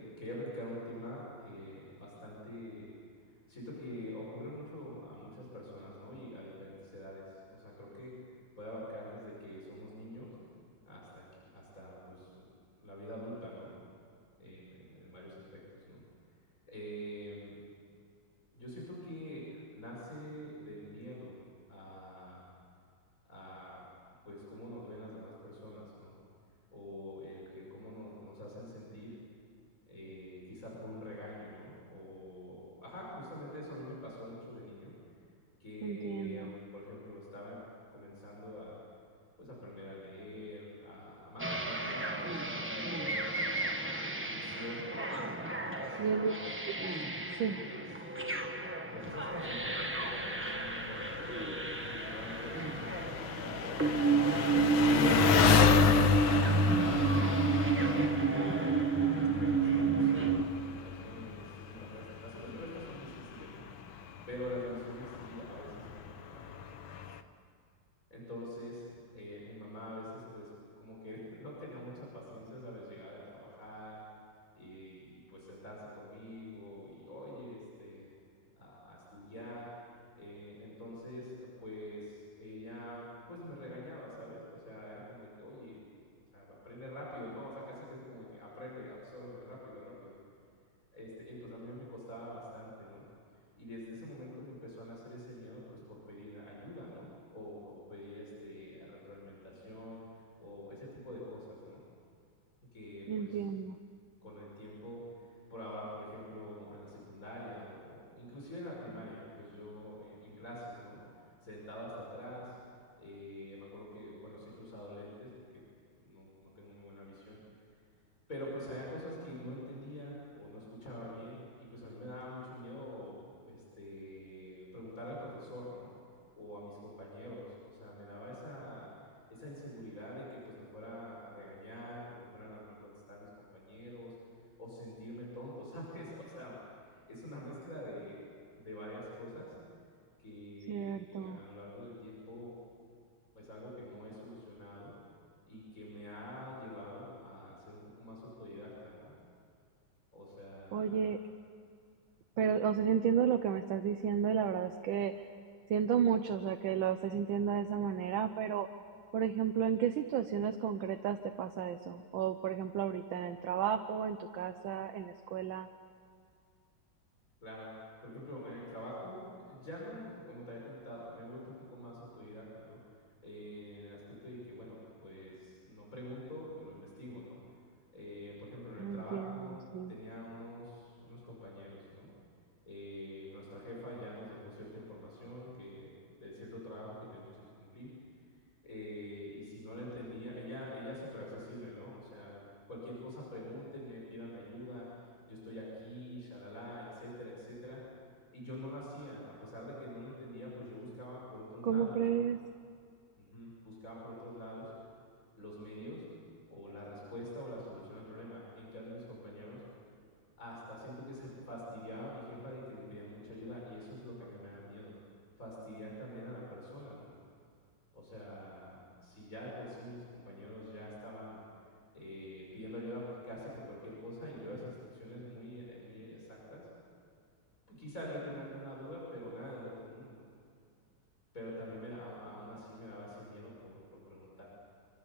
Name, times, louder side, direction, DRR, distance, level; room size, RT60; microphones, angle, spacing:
voice 1, 0.0-2.9 3.5-8.1 8.6-10.3 10.9-11.2 11.5-12.4 12.8-13.7 14.4-16.0 16.7-17.6 18.5-21.4 21.7-22.5 23.3-23.8 24.2-26.1 26.7-29.1 29.9-34.9 35.6-37.6 37.9-38.8 39.4-45.1 45.4-46.5 47.7-54.1 54.9-63.7 64.3-67.0 68.1-70.5 70.8-74.0 74.5-78.1 78.6-79.7 80.1-85.8 86.3-90.1 90.9-93.0 93.6-101.8 102.7-103.4 104.2-111.0 111.4-112.6 113.0-115.3 116.0-117.4 118.3-123.2 123.4-125.9 126.3-128.9 129.3-134.1 134.6-136.6 136.8-138.2 138.6-139.5 140.2-142.6 143.3-144.9 145.5-149.1 150.1-151.1 152.3-152.5 167.4-167.7 168.0-172.8 173.2-177.4 177.9-179.6 179.9-182.1 182.7-187.9 188.6-194.9 195.3-197.8 198.3-202.3 203.2-204.7 205.4-206.0 206.5-209.6 210.4-214.9 215.4-217.1 217.9-221.4 221.9-226.7 227.7-230.2 231.3-234.4, left 1 dB, 40° left, -4 dB, 6.3 m, -46 dB
voice 2, 35.8-36.5 46.0-46.3 47.3-47.7 103.1-103.8 140.7-141.4 150.7-151.2 152.4-155.3 155.7-158.7 159.1-165.7 178.8-179.9 201.6-202.4, right 8 dB, 75° right, 7 dB, 1.6 m, -32 dB
sound 1, 41.4-60.4, right 4 dB, 10° right, 1.1 m, -31 dB
Engine, 49.1-67.2, left 8 dB, 80° left, 1.8 m, -33 dB
26.5 x 26.0 x 7.1 m, 2.3 s
omnidirectional pair, 2.2 m